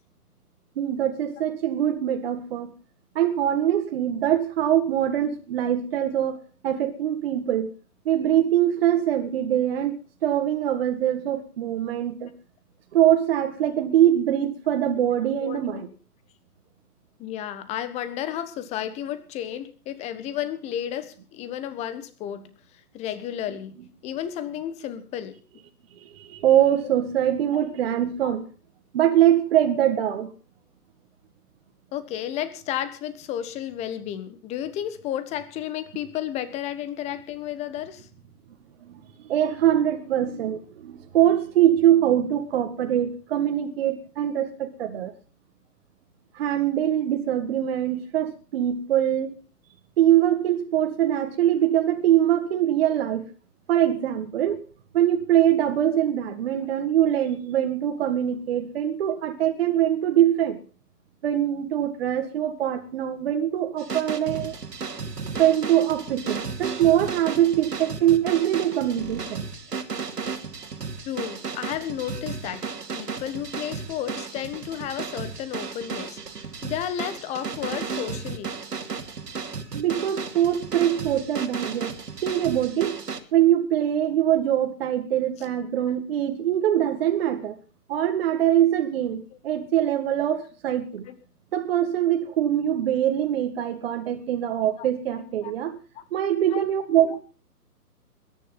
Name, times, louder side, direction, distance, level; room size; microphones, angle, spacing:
voice 1, 0.8-2.7 3.2-7.7 8.1-12.3 12.9-15.9 26.0-28.5 28.9-30.3 38.9-39.0 39.3-45.1 46.3-49.4 50.0-53.3 53.7-54.6 54.9-60.6 61.2-64.5 65.4-69.5 79.7-82.0 82.2-83.0 83.3-87.6 87.9-91.0 91.5-95.8 96.1-97.3, right 11 dB, 40° right, 1.9 m, -23 dB
voice 2, 15.4-15.8 17.2-22.5 22.9-23.7 24.0-25.3 27.5-27.6 28.2-28.4 31.9-38.1 71.0-72.6 72.9-76.2 76.6-78.5 85.9-86.0 91.1-91.2 94.8-94.9 95.4-95.5 96.0-96.1 96.5-96.6 97.0-97.2, left 11 dB, 15° left, 1.3 m, -32 dB
sound 1, 63.8-83.2, right 5 dB, 75° right, 2.7 m, -34 dB
21.5 x 10.0 x 5.7 m
figure-of-eight pair, 140°, 48 cm